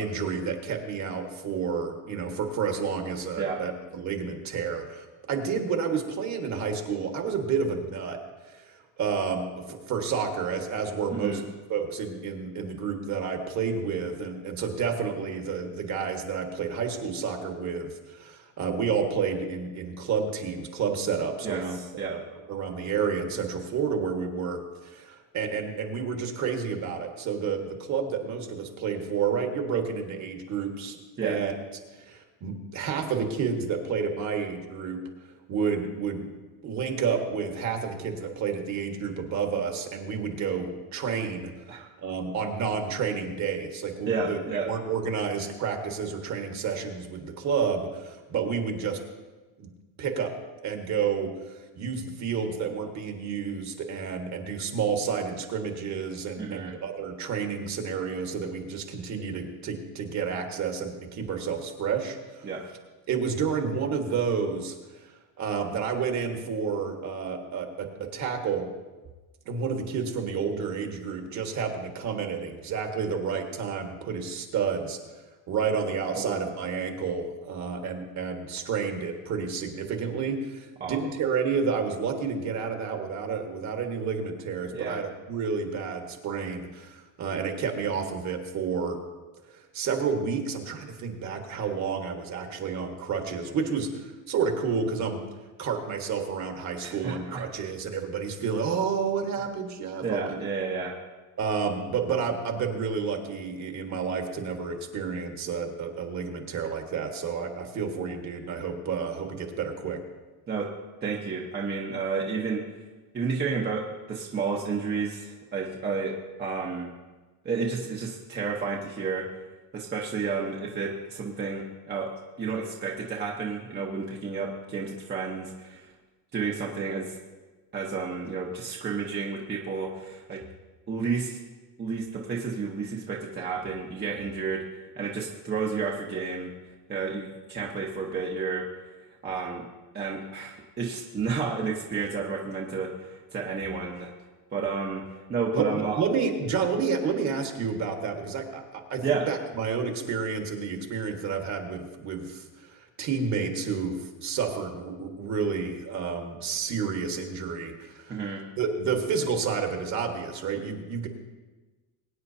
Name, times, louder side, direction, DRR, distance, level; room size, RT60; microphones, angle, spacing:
voice 1, 0.0-8.2 8.4-11.4 11.7-22.2 22.5-31.5 31.9-35.0 35.5-36.3 36.6-41.5 42.0-49.0 49.6-49.7 50.0-50.3 50.6-62.5 63.1-65.1 65.4-68.6 69.4-75.0 75.5-89.0 89.5-95.2 95.6-100.4 101.4-110.0 145.5-158.2 158.6-161.1, right 6 dB, 40° right, 3 dB, 1.6 m, -30 dB
voice 2, 21.4-22.1 31.2-31.4 41.7-41.9 44.1-44.7 56.4-56.7 62.4-62.6 76.1-76.4 80.8-81.0 84.7-85.0 96.8-97.4 100.0-101.0 110.5-110.7 111.0-112.6 113.1-116.9 117.4-119.3 119.7-122.1 122.4-125.9 126.3-127.2 127.7-130.4 130.9-131.4 131.8-134.6 135.0-136.5 136.9-138.7 139.2-139.6 139.9-144.1 144.5-146.0 149.0-149.3 158.1-158.4, right 5 dB, 25° right, -3 dB, 1.1 m, -31 dB
22.0 x 9.5 x 2.8 m, 1.2 s
cardioid pair, 155°, 41 cm